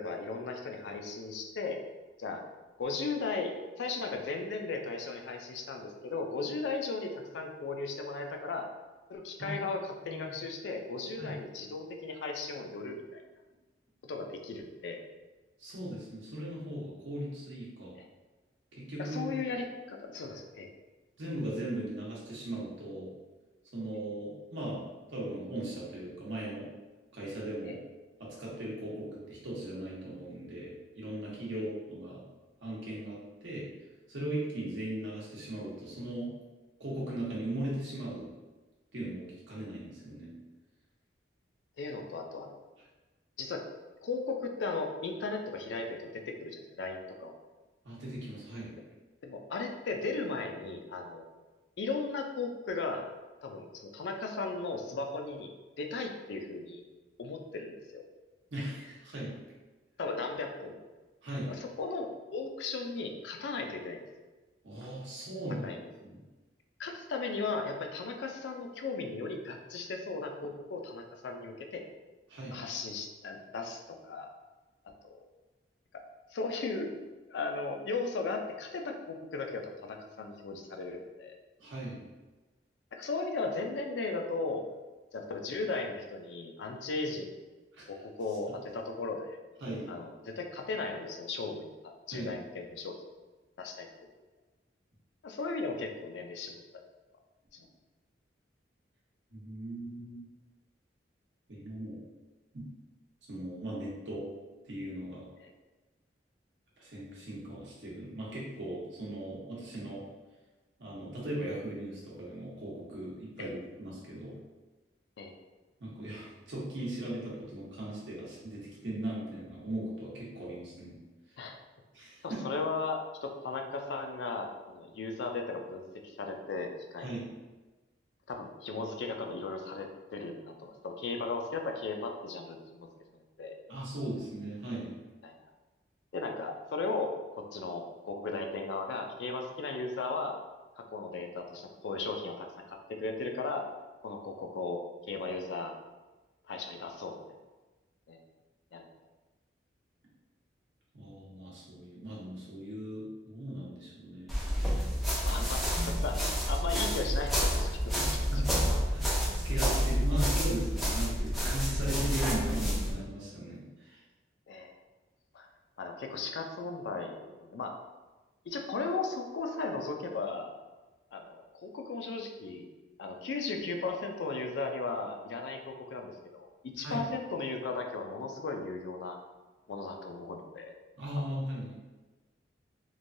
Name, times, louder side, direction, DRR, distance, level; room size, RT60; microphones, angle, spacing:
voice 1, 0.0-1.8 2.2-2.4 2.8-8.7 9.1-13.2 14.0-15.0 18.0-18.1 19.0-20.7 27.7-27.8 31.5-31.7 41.8-42.6 43.4-43.6 44.0-47.3 49.2-51.3 51.8-53.1 53.4-55.5 55.8-56.8 57.2-58.0 60.0-60.9 61.5-64.1 65.6-65.9 66.8-71.8 72.5-74.3 75.1-75.2 76.3-76.9 77.3-81.4 82.9-84.6 85.1-87.4 87.9-89.4 89.9-91.7 92.1-93.0 93.6-93.9 95.2-96.6 97.5-97.7 105.4-105.5 113.4-113.5 115.2-115.3 121.4-121.5 122.2-127.1 128.3-133.6 135.2-135.3 136.1-140.4 140.8-143.7 144.0-145.7 146.5-147.2 148.1-148.2 148.7-148.8 155.2-158.2 164.5-164.7 165.3-165.5 165.8-167.7 168.5-170.5 171.1-172.7 173.0-179.2 179.7-180.7, left 3 dB, 75° left, 4 dB, 0.4 m, -36 dB
voice 2, 15.6-17.9 18.7-19.3 21.2-23.1 23.7-26.7 27.1-27.8 28.2-32.2 32.6-33.7 34.1-36.3 36.8-38.3 38.9-40.3 47.8-48.8 58.5-59.4 61.2-61.6 64.6-65.7 66.0-66.2 72.3-72.6 81.6-82.0 87.7-87.9 89.6-89.9 92.1-92.3 99.3-100.2 101.5-102.1 102.5-102.6 103.3-104.3 104.6-105.3 106.8-110.0 110.8-114.4 115.8-121.0 121.9-122.4 127.0-127.3 133.7-135.0 150.9-154.3 155.4-155.5 158.2-164.0 176.8-177.1 181.0-181.8, right 1 dB, 85° right, -5 dB, 0.9 m, -38 dB
sound 1, 154.3-162.9, equal, ahead, 0.4 m, -29 dB
3.1 x 2.2 x 2.5 m, 1.2 s
head